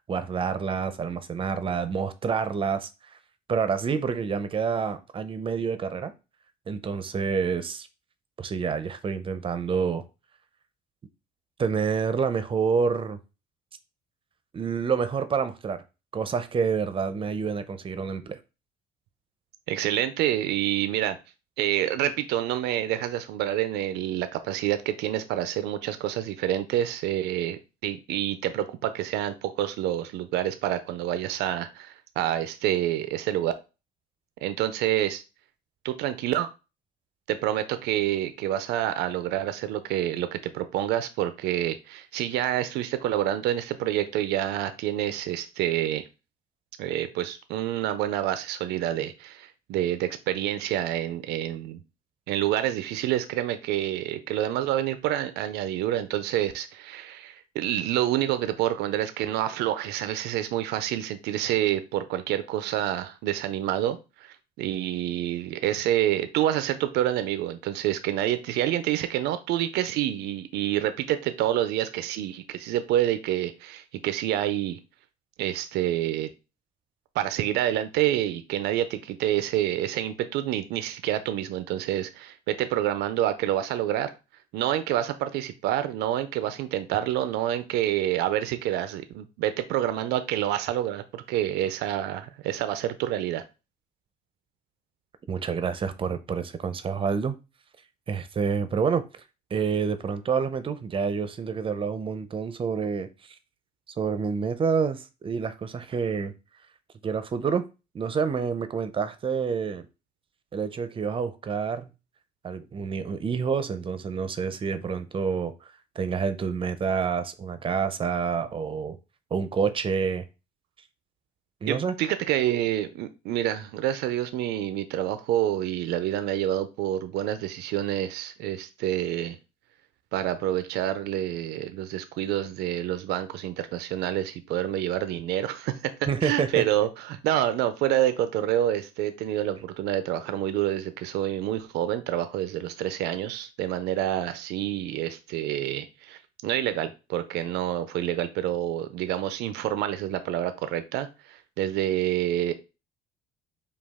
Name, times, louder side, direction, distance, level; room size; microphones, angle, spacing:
voice 1, 0.1-2.9 3.5-6.1 6.7-7.9 8.4-10.0 11.6-13.2 14.5-15.8 16.1-18.4 95.3-97.4 98.1-99.2 99.5-103.1 104.0-106.3 107.0-107.7 107.9-109.8 110.5-111.9 112.4-115.5 116.0-119.0 119.3-120.2 121.6-121.9 136.1-136.6, right 6 dB, 30° right, 0.5 m, -28 dB
voice 2, 19.7-21.2 21.6-33.5 34.4-35.2 35.8-36.5 37.3-46.1 46.8-51.8 52.3-74.8 75.4-76.3 77.2-84.1 84.5-93.4 121.6-129.4 130.1-152.5, right 12 dB, 80° right, 0.5 m, -28 dB
5.1 x 2.3 x 3.5 m
cardioid pair, 110°, 17 cm